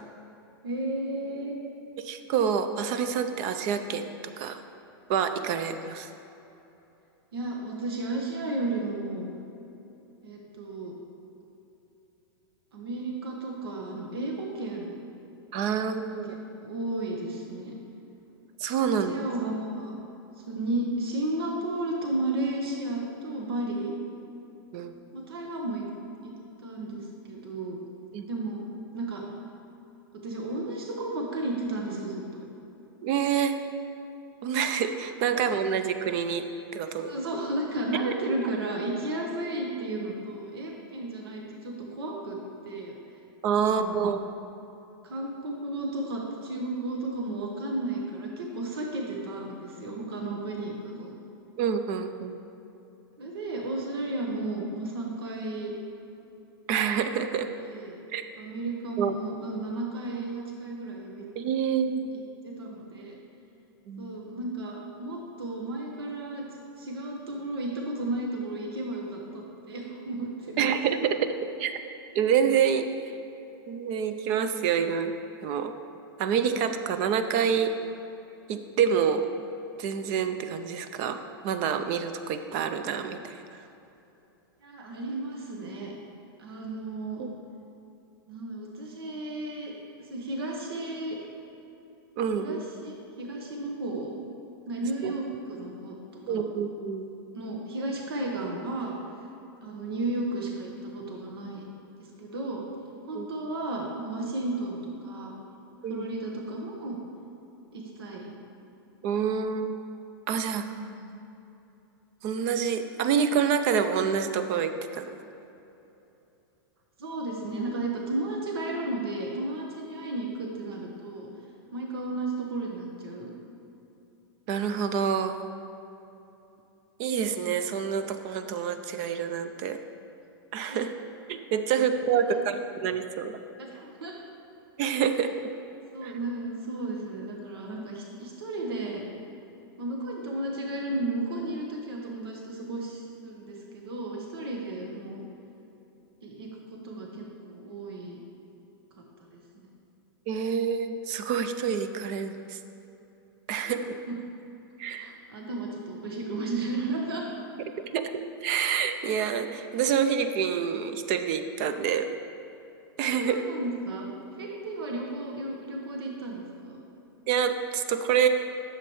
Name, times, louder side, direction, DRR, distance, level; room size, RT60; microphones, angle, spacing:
voice 1, 0.6-1.5 7.3-9.3 10.2-10.9 12.7-15.0 16.1-17.8 18.8-20.0 20.4-23.9 25.1-25.9 26.2-26.3 26.6-27.8 28.3-28.6 28.9-29.2 30.1-32.5 36.9-42.9 43.6-44.0 45.0-51.2 53.2-55.7 57.6-58.0 58.4-61.3 62.1-63.2 64.0-66.4 66.8-70.7 84.6-85.9 86.4-87.2 88.3-89.7 90.1-91.2 92.3-94.1 94.7-96.0 96.3-96.5 97.3-98.9 99.6-101.7 102.0-102.6 103.1-105.3 105.9-107.0 107.7-108.3 110.7-111.0 117.0-121.3 121.7-123.3 130.7-130.8 132.1-132.4 133.6-134.1 135.9-139.0 139.8-145.2 146.2-148.2 149.3-149.6 153.6-154.2 155.0-157.3 163.2-164.0 164.3-166.8, right 2 dB, 85° right, 0 dB, 1.2 m, -33 dB
voice 2, 2.0-4.6 5.1-6.1 15.5-16.3 18.6-19.2 24.7-24.9 28.1-28.3 33.0-33.6 34.4-36.5 36.7-37.1 43.4-44.2 51.6-52.4 56.7-57.5 58.1-58.2 59.0-59.2 61.4-62.1 63.9-64.2 70.6-71.2 71.6-71.8 72.1-72.9 73.7-75.1 75.4-75.7 76.2-77.8 78.5-79.3 79.8-81.2 81.4-83.4 87.2-87.3 92.2-92.6 95.0-95.1 96.3-97.1 103.1-103.3 105.8-106.1 109.0-109.7 110.3-110.7 112.2-115.1 124.5-125.4 127.0-129.8 130.5-130.9 131.3-133.4 134.8-135.5 136.0-136.1 150.3-152.6 153.5-154.0 154.8-155.1 157.9-162.1 163.0-163.4 167.3-168.3, right 7 dB, 45° right, 9 dB, 0.5 m, -27 dB
10.5 x 7.0 x 3.1 m, 2.9 s
hypercardioid pair, 130°, 12 cm